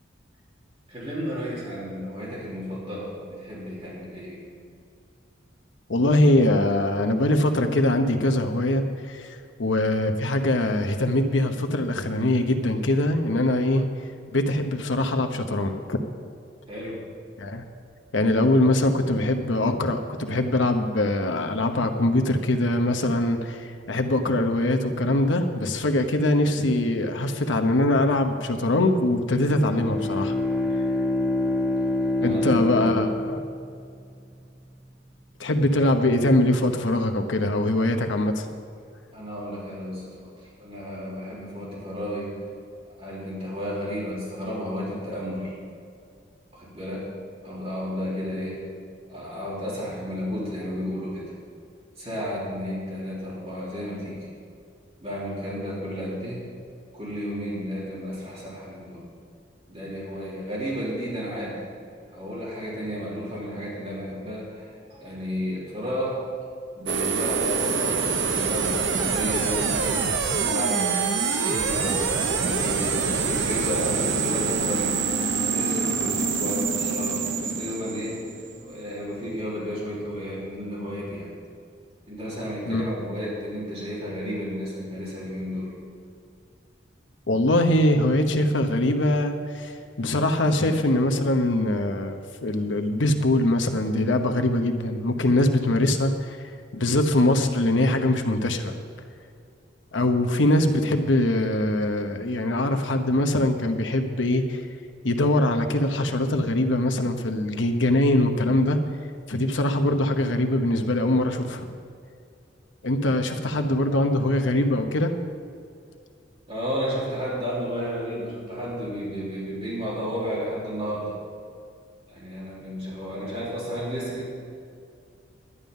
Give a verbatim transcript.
كلمنا يا ريس عن هواياتك المفضلة، بتحب تعمل ايه؟ والله آه، أنا بقالي فترة كده عندي كذا هواية. وفي حاجة اهتميت بيها الفترة الأخرانية جدا كده، إن أنا إيه بقيت أحب بصراحة ألعب شطرنج. حلو. يعني الأول مثلا كنت بحب أقرأ، كنت بحب ألعب آه، ألعاب على الكمبيوتر كده مثلا. أحب أقرأ روايات والكلام ده، بس فجأة كده نفسي هفت على إن أنا ألعب شطرنج وابتديت أتعلمها بصراحة. أنت انا بقى تحب تلعب إيه، تعمل إيه في وقت فراغك أو كده، أو هواياتك عامة؟ انا اقول لك انا بس اتفضل. انا بحب في وقت فراغي، عارف انت هواية غريبة تستغربها، هواية التأمل. واخد بالك؟ افضل اقعد بقى كده ايه، اقعد اسرح الملكوت زي ما بيقولوا كده، ساعة اتنين تلاتة اربعة زي ما تيجي. بعمل الكلام ده كل قد ايه؟ كل يومين لازم اسرح سرحة من دول. ده لي هواية غريبة جديدة، أنا عارف. أقول لك حاجة تانية مألوفة من الحاجات اللي أنا بحبها، يعني القراءة. بجنبها طبعا الرياضة بحب أوي ألعب سكيتنج، سكيتر أو سكيتر كوتشر، مثل كرة القدم والشطرنج، بس لازم إيه، آه، يبقى في رياضة كده شوية هوايات من ضمن هواياتي يعني. أنت مثلا اتكلم عن الهوايات اللي أنت شايفها غريبة إن الناس بتمارسها اليومين دول. والله هوايات شايفها غريبة. بصراحة شايف إن مثلا آه، في ال- البيسبول مثلا دي لعبة غريبة جدا، ممكن الناس بتمارسها بالذات في مصر لأن هي حاجة مش منتشرة. أو في ناس بتحب آه، يعني أعرف حد مثلا كان بيحب إيه يدور على كده الحشرات الغريبة مثلا في الج- الجناين والكلام ده. فدي بصراحة برضو حاجة غريبة بالنسبة لي، أول مرة أشوفها. أنت شفت حد برضو عنده هواية غريبة أو كده؟ اه، انا شفت حد عنده هواية غريبة، شفت حد بي- بي- بي- بيجمع ضفادع لحد النهاردة. يعني انا مش هو انا مش عارف اصلا هل بيسرق.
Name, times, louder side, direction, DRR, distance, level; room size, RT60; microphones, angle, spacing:
voice 1, 0.9-4.4 16.7-17.0 32.2-32.9 39.1-42.4 42.9-45.6 46.5-47.1 47.4-48.6 49.1-51.3 52.0-54.3 55.0-56.4 56.9-59.0 59.7-61.6 62.1-66.2 66.7-70.1 70.4-75.0 75.4-78.2 78.6-81.3 82.1-85.7 116.5-121.2 122.1-124.3, equal, 35° right, -7 dB, 3.5 m, -32 dB
voice 2, 5.9-13.9 14.3-16.0 17.4-17.6 18.1-30.3 32.2-33.4 35.4-38.5 82.7-82.9 87.3-89.7 90.0-96.4 96.7-98.7 99.9-104.6 105.0-108.8 109.3-111.7 112.8-115.1, left 1 dB, 85° left, 6 dB, 1.0 m, -22 dB
Bowed string instrument, 29.4-34.0, left 2 dB, 5° right, 1.5 m, -26 dB
sound 1, 66.9-78.8, right 5 dB, 75° right, 0.9 m, -25 dB
11.0 x 10.5 x 5.5 m, 2.4 s
head